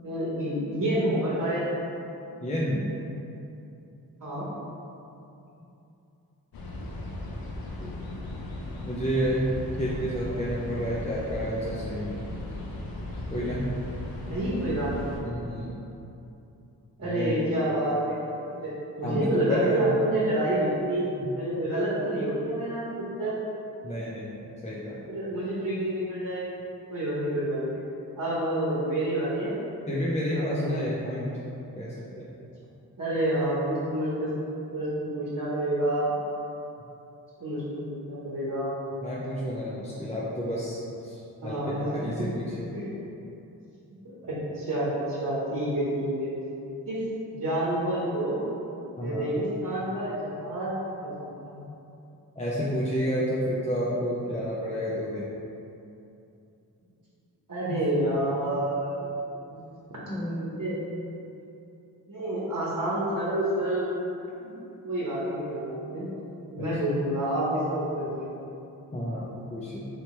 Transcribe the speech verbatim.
इन येन होगा शायद। येन। हाँ। मुझे खेद के साथ कहना पड़ रहा है कि आपका आंसर सही है। कोई ना। नहीं कोई बात नहीं। हम्म, अरे नहीं। क्या बात है। अरे मुझे हमने तो तो लगा कि पहले। आप मुझे हरा ही देंगी। कहीं गलत तो नहीं हो गया मेरा उत्तर। नहीं नहीं नहीं, सही था। मुझे मुझे चीटिंग भी पड़ जाएगी। कोई बात नहीं कोई बात नहीं। अब मेरी बारी है। फिर भी मेरे ही पास ना एक पॉइंट कह सकते हैं। अरे हाँ कुछ तो मुश्किल प्रश्न पूछना पड़ेगा। कुछ तो मुश्किल पूछना पड़ेगा। मैं पूछूंगा ना मुश्किल, आप तो बस हल्के हाँ। इजी पूछिए। अच्छा अच्छा ठीक है ठीक है। किस जानवर को हाँ। रेगिस्तान का जहाज कहा जाता है? ऐसे पूछिएगा तो फिर तो आपको खिलाना पड़ेगा दो दिन। अरे यार मुझे नहीं आसान सरल सरल। कोई बात नहीं कोई बात नहीं। मैं अच्छा। पूछूंगा आप इसका उत्तर दो। हाँ हाँ, पूछिए।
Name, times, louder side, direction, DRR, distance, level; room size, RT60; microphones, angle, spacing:
voice 1, 0.0-1.7 4.2-4.5 14.3-15.2 17.0-21.1 21.3-23.4 25.0-26.6 26.9-27.8 28.2-29.5 30.3-31.0 33.0-34.3 34.7-36.1 37.4-38.8 41.4-41.9 42.2-42.3 42.7-42.9 44.2-46.3 46.9-47.0 47.3-48.4 49.0-50.7 51.0-51.6 57.5-58.9 59.5-59.6 60.4-60.8 62.1-63.9 64.4-64.6 64.8-66.1 66.5-68.3, right 1 dB, 45° right, -7 dB, 1.0 m, -28 dB
voice 2, 2.4-2.8 7.8-7.9 8.9-9.5 9.8-12.2 13.3-13.7 15.2-15.8 17.0-17.4 19.0-19.9 21.2-21.3 23.8-25.0 29.9-31.3 31.7-32.3 39.0-42.7 49.0-49.3 52.4-55.4 57.7-57.8 60.1-60.7 66.6-67.0 68.9-69.9, equal, 15° left, -7 dB, 0.6 m, -30 dB
sound 1, 6.5-15.2, left 1 dB, 65° left, 0.7 m, -36 dB
3.2 x 2.8 x 4.3 m, 2.8 s
cardioid pair, 45°, 39 cm